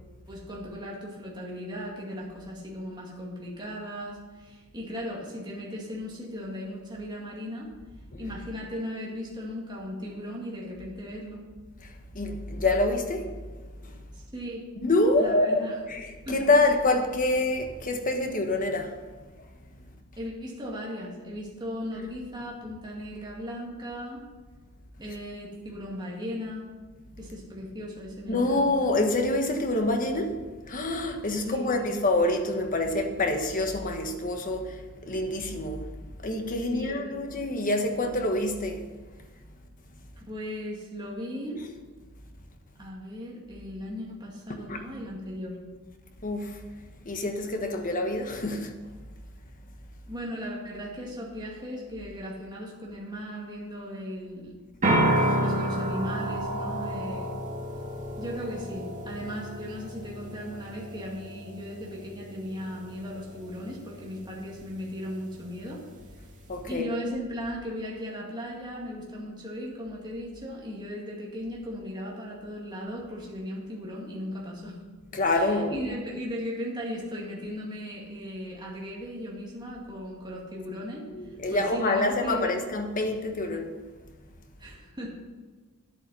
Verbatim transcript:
pues controlar tu flotabilidad, que de las cosas así como más complicadas. Y claro, si te metes en un sitio donde hay mucha vida marina, imagínate no haber visto nunca un tiburón y de repente verlo. ¿Y ya lo viste? Sí. ¡No! La verdad. ¿Qué tal? ¿Cuál, qué, ¿Qué especie de tiburón era? He visto varias. He visto nodriza, punta negra blanca, eh, tiburón ballena. Ese es precioso. Ese no, ¿en serio viste el tiburón ballena? Eso es como de mis favoritos, me parece precioso, majestuoso, lindísimo. ¡Ay, qué genial! Oye, ¿y hace cuánto lo viste? Pues lo vi, a ver, el año pasado, no, el anterior. Uf, ¿y sientes que te cambió la vida? Bueno, la verdad es que esos viajes que relacionados con el mar, viendo el, pues, los animales, ¿no? Eh, yo creo que sí. Además, yo no sé si te conté alguna vez que a mí, yo desde pequeña tenía miedo a los tiburones porque mis padres me metieron mucho miedo. Okay. Y yo es en plan que voy aquí a la playa, me gusta mucho ir, como te he dicho, y yo desde pequeña como miraba para todos lados por si venía un tiburón y nunca pasó. Claro. Y de, y de repente ahí estoy metiéndome eh, adrede yo misma con, con los tiburones. Ella, pues, ojalá sí, se me aparezcan veinte tiburones.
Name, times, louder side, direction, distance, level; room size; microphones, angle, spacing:
voice 1, 0.3-7.7 8.2-11.4 14.1-14.7 15.2-15.8 16.3-16.4 20.2-24.2 25.0-26.7 27.2-28.9 31.5-32.0 36.7-37.2 40.2-41.6 42.8-45.6 50.1-54.6 55.4-57.3 58.2-65.8 66.7-74.8 75.3-81.0 81.5-82.6 84.6-85.1, equal, 20° right, 2.1 m, -37 dB
voice 2, 11.8-13.3 13.8-13.9 14.8-15.6 15.9-18.9 28.3-30.4 30.7-35.9 36.2-38.8 44.7-44.8 46.2-46.6 47.0-48.7 55.3-55.4 66.5-66.9 75.1-75.8 81.1-83.7, left 2 dB, 40° left, 1.4 m, -26 dB
sound 1, 54.8-66.6, right 1 dB, 35° right, 2.1 m, -31 dB
10.5 x 8.6 x 5.5 m
head